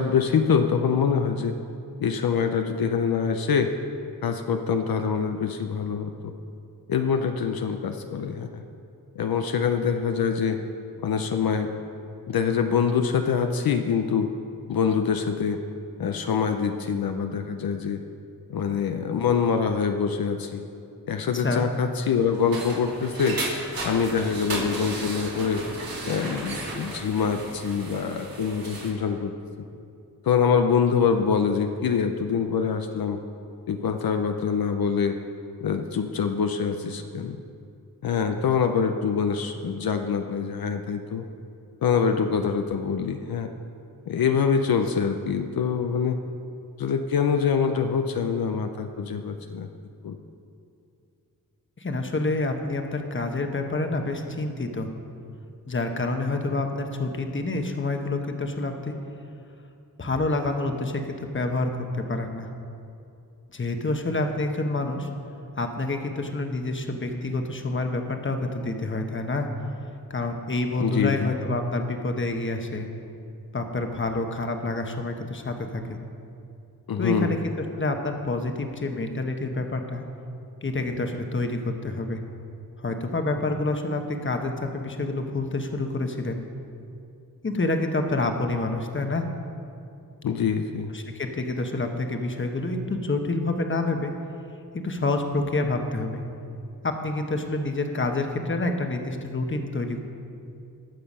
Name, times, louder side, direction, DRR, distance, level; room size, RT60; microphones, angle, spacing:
voice 1, 0.0-1.5 2.0-3.7 4.2-6.3 6.9-8.6 9.2-10.6 11.0-11.7 12.3-14.3 14.7-15.6 16.0-18.0 18.5-20.6 21.1-23.4 23.8-25.6 26.0-29.3 30.2-33.2 33.7-35.2 35.6-37.4 38.0-41.2 41.8-43.5 44.1-46.2 46.8-49.7 50.0-50.2 70.8-71.3 76.9-77.4 90.2-90.9, left 6 dB, 75° left, 6 dB, 0.7 m, -25 dB
voice 2, 21.3-21.7 51.8-54.9 55.7-58.9 60.0-62.5 63.5-65.1 65.6-69.5 70.1-72.9 73.5-76.0 77.0-80.0 80.6-82.2 82.8-86.4 87.4-89.3 90.9-94.1 94.7-96.2 96.8-100.0, left 2 dB, 35° left, 5 dB, 1.1 m, -28 dB
sound 1, 22.1-28.9, right 2 dB, 70° right, 2.9 m, -34 dB
19.0 x 6.8 x 5.5 m, 2.5 s
wide cardioid pair, 110°, 36 cm